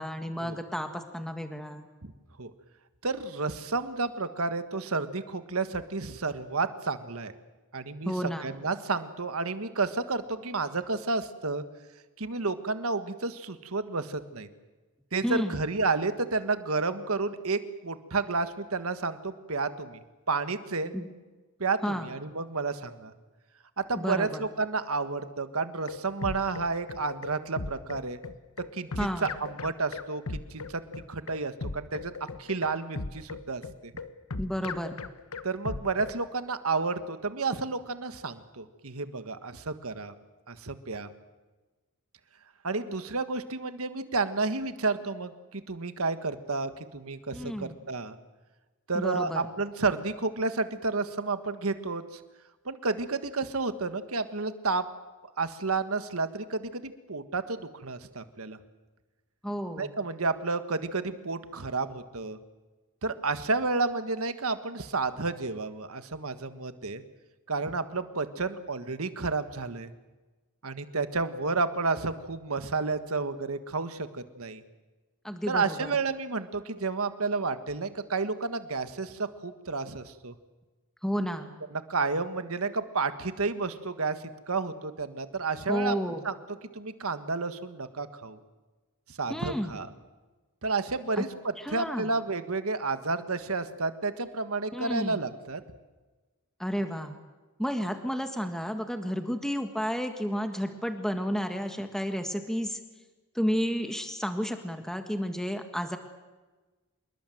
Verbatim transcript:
आणि हो, मग ताप असताना वेगळा. हो. तर रस्सम जो प्रकार आहे तो सर्दी खोकल्यासाठी सर्वात चांगला आहे आणि मी हो ना. सगळ्यांनाच सांगतो आणि मी कसं करतो, की माझं कसं असतं, की मी लोकांना उगीचच सुचवत बसत नाही. ते जर हं. घरी आले तर त्यांना गरम करून एक मोठा ग्लास मी त्यांना सांगतो, "प्या तुम्ही. पाणीच आहे, हं. प्या तुम्ही आणि हां. मग मला सांगा." आता बऱ्याच बरोबर. लोकांना आवडतं कारण रस्सम म्हणा हा एक आंध्रातला प्रकार आहे. तर किंचितचा हां. आंबट असतो, किंचितचा तिखटही असतो कारण त्याच्यात अख्खी लाल मिरची सुद्धा असते. बरोबर. तर मग बऱ्याच लोकांना आवडतो. तर मी असं लोकांना सांगतो, की "हे बघा असं करा, असं प्या." आणि दुसऱ्या गोष्टी म्हणजे मी त्यांनाही विचारतो मग, की "तुम्ही काय करता? की तुम्ही कसं हं. करता?" तर अ, बरोबर. आपण सर्दी खोकल्यासाठी तर रस्सम आपण घेतोच. पण कधी-कधी कसं होतं ना, की आपल्याला ताप असला नसला तरी कधी-कधी पोटाचं दुखणं असतं आपल्याला. हो. नाही का, म्हणजे आपलं कधी-कधी पोट खराब होतं. तर अशा वेळेला म्हणजे नाही का आपण साधं जेवावं असं माझं मत आहे. कारण आपलं पचन ऑलरेडी खराब झालंय आणि त्याच्यावर आपण असं खूप मसाल्याचं वगैरे खाऊ शकत नाही. अगदी तर अशा बरोबर. वेळेला मी म्हणतो, की जेव्हा आपल्याला वाटेल नाही का, काही लोकांना गॅसेसचा खूप त्रास असतो. हो ना. त्यांना कायम म्हणजे नाही का पाठीतही बसतो गॅस इतका होतो त्यांना. तर अशा वेळेला आपण हो. सांगतो, की तुम्ही कांदा लसूण नका खाऊ. साधं हं. खा. तर असे बरीच पथ्य अच्छा. आपल्याला वेगवेगळे आजार जसे असतात त्याच्याप्रमाणे करायला हं. लागतात. अरे वाह! मग ह्यात मला सांगा बघा घरगुती उपाय किंवा झटपट बनवणाऱ्या अशा काही रेसिपीज तुम्ही श सांगू शकणार का? की म्हणजे आजार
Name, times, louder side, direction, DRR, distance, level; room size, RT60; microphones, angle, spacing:
voice 1, 0.0-1.9 8.1-8.5 15.2-15.6 20.9-21.1 21.8-22.1 24.0-24.4 29.0-29.3 34.4-35.0 47.3-47.8 49.0-49.4 59.4-59.9 75.2-75.9 81.0-81.5 85.7-86.2 89.3-89.7 91.2-91.3 91.6-92.1 94.7-95.2 96.6-97.1 97.6-102.8 103.4-106.0, equal, ahead, 6 dB, 1.7 m, -31 dB
voice 2, 3.0-7.3 7.7-11.6 12.2-14.5 15.1-20.9 21.6-23.1 23.8-28.2 28.7-30.8 31.1-32.1 32.4-33.9 35.4-40.1 40.5-41.1 42.6-48.2 48.9-52.2 52.6-54.8 55.2-58.6 59.8-62.4 63.0-67.0 67.5-69.9 70.6-74.6 75.5-80.3 81.7-86.0 86.2-86.3 86.7-88.4 89.1-89.9 90.6-95.6, right 3 dB, 70° right, 10 dB, 1.6 m, -31 dB
sound 1, 25.5-36.2, left 3 dB, 75° left, 1.3 m, -38 dB
27.0 x 21.0 x 7.8 m, 1.2 s
head